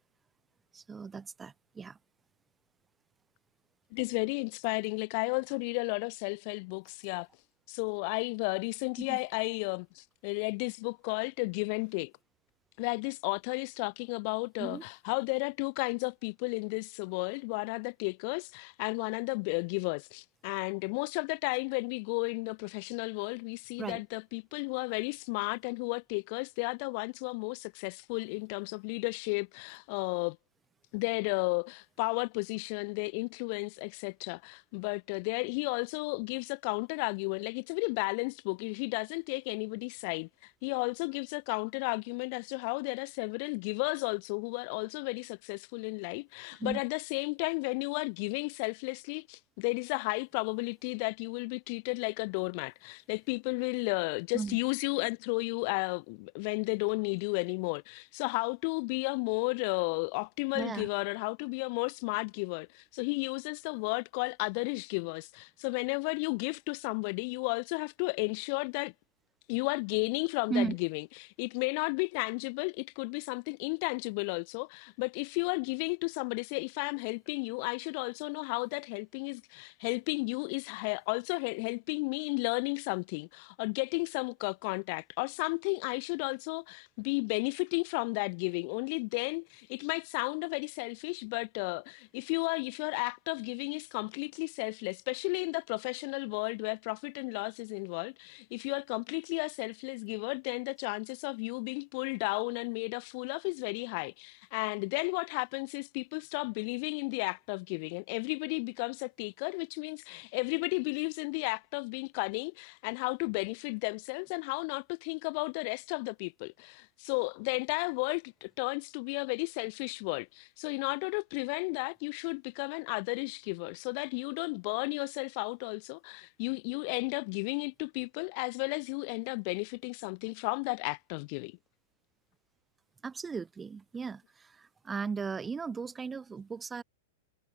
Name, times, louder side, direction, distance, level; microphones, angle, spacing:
voice 1, 0.7-2.0 9.0-9.2 14.6-14.8 23.8-24.0 46.6-46.8 54.3-54.6 60.5-60.9 70.5-70.8 133.0-136.8, right 5 dB, 10° right, 5.9 m, -36 dB
voice 2, 3.9-7.3 7.7-12.1 12.8-30.4 30.9-68.9 69.5-131.6, left 33 dB, 40° left, 2.9 m, -33 dB
supercardioid pair, 155°, 0 cm